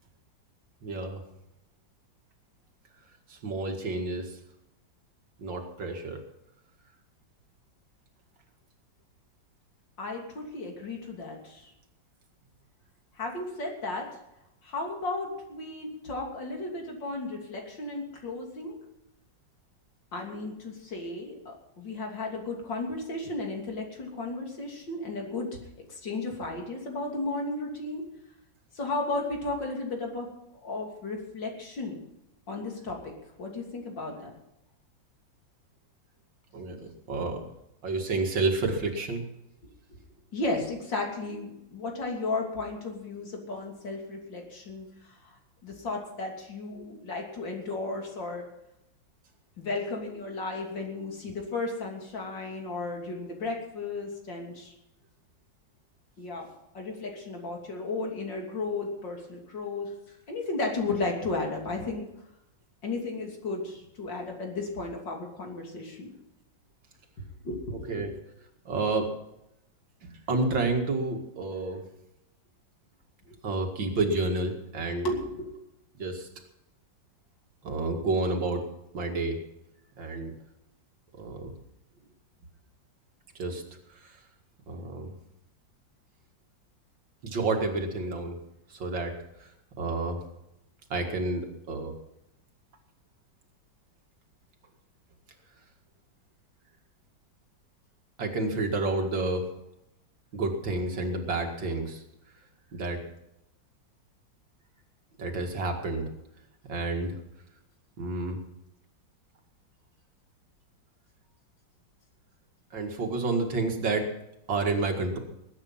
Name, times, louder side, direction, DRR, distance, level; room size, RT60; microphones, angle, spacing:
voice 1, 0.8-1.2 3.3-4.4 5.4-6.2 36.5-37.5 37.8-39.2 67.7-68.1 68.6-69.1 70.0-71.9 73.4-75.1 76.0-76.3 77.6-78.7 78.9-79.4 80.0-80.4 81.2-81.5 83.4-83.6 83.9-84.2 84.7-85.1 87.2-88.4 88.7-89.5 89.8-90.2 90.9-92.0 98.2-99.5 100.3-102.0 102.7-103.0 105.2-106.1 106.7-107.2 108.0-108.4 112.7-114.1 114.5-115.2, right 3 dB, 75° right, 3 dB, 2.8 m, -30 dB
voice 2, 10.0-11.7 13.2-14.1 14.6-18.8 20.1-25.6 25.9-28.1 28.7-30.3 30.6-32.0 32.5-33.1 33.4-34.3 40.3-45.4 45.6-48.5 49.6-54.7 56.2-59.9 60.3-62.0 62.8-66.1 67.4-68.1 73.3-73.4 75.0-75.5, left 2 dB, 70° left, 1 dB, 3.7 m, -34 dB
20.0 x 9.5 x 5.8 m, 0.85 s
omnidirectional pair, 2.0 m